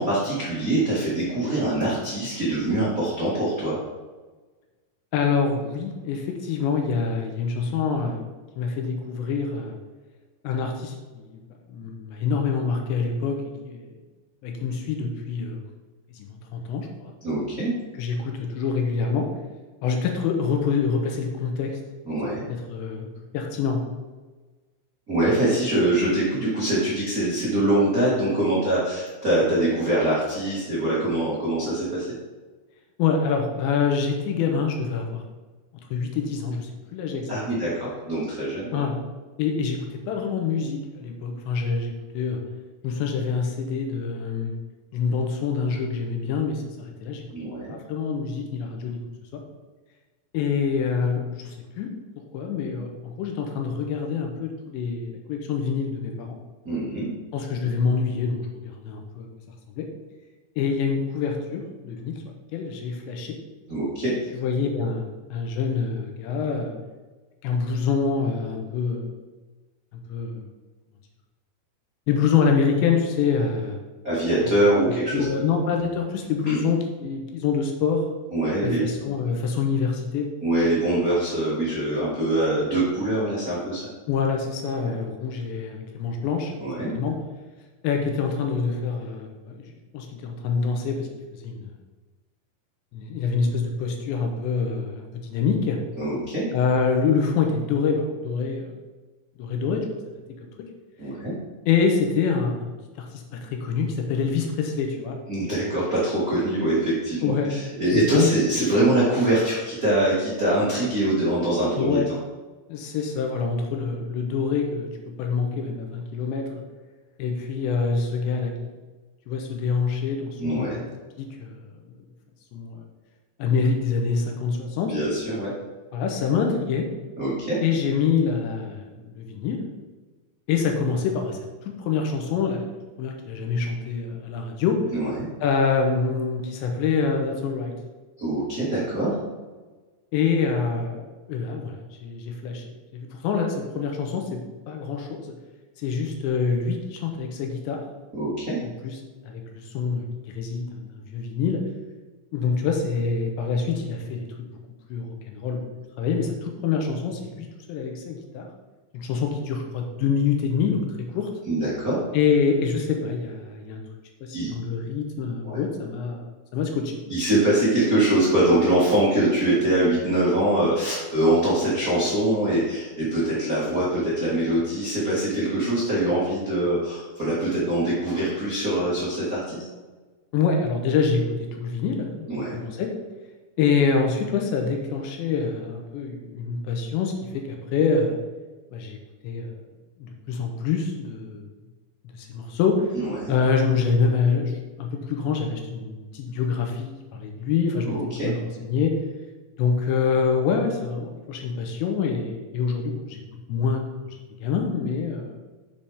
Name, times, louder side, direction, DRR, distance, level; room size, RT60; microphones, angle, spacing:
voice 1, 0.0-3.8 17.2-17.7 22.0-22.4 25.1-32.1 37.3-38.8 47.3-47.7 56.6-57.1 63.7-64.1 74.0-75.3 76.5-76.6 78.3-78.9 80.4-83.8 84.8-84.9 86.6-86.9 96.0-96.5 101.0-101.3 105.3-112.0 120.4-120.8 124.8-125.5 127.2-127.6 134.9-135.3 138.2-139.1 148.1-148.6 161.4-162.0 164.3-164.5 165.4-165.6 167.1-179.6 182.3-182.6 192.9-193.3 197.8-198.3, right 1 dB, 80° right, -8 dB, 0.7 m, -23 dB
voice 2, 5.1-8.3 8.6-9.8 10.4-11.4 11.7-13.4 13.6-13.9 14.4-15.6 16.2-17.1 18.0-19.3 19.8-21.8 22.5-23.1 23.3-23.9 33.0-35.2 35.9-37.4 38.7-39.0 39.4-42.4 42.8-44.5 44.9-47.2 47.7-49.0 49.3-49.4 50.3-51.5 51.8-51.9 52.3-56.4 57.3-59.3 59.8-59.9 60.6-62.2 62.5-63.4 64.3-66.8 67.4-69.1 70.1-70.5 72.1-73.8 75.1-78.1 78.6-80.3 84.1-86.5 86.9-87.2 87.8-89.7 89.9-91.1 91.4-91.7 92.9-95.8 96.5-98.7 99.4-99.9 101.7-102.7 103.0-105.2 107.2-107.5 107.9-108.3 111.8-112.1 112.7-114.9 115.2-116.4 117.2-118.5 119.3-120.7 121.2-121.6 122.5-122.8 123.4-124.9 125.9-126.9 127.6-129.6 130.5-131.4 131.7-132.7 133.0-134.8 135.4-137.7 140.1-141.0 141.3-145.3 145.8-147.8 148.6-149.0 149.2-151.6 152.3-154.5 154.9-155.7 156.0-158.5 158.9-161.3 162.1-163.8 164.2-166.3 166.5-167.0 180.3-182.9 183.6-188.2 188.7-189.0 189.2-189.6 190.0-191.5 192.0-192.9 193.3-198.9 199.6-203.2 203.5-203.9 204.4-205.4, left 5 dB, 85° left, 3 dB, 3.1 m, -26 dB
8.1 x 7.0 x 3.5 m, 1.3 s
omnidirectional pair, 5.1 m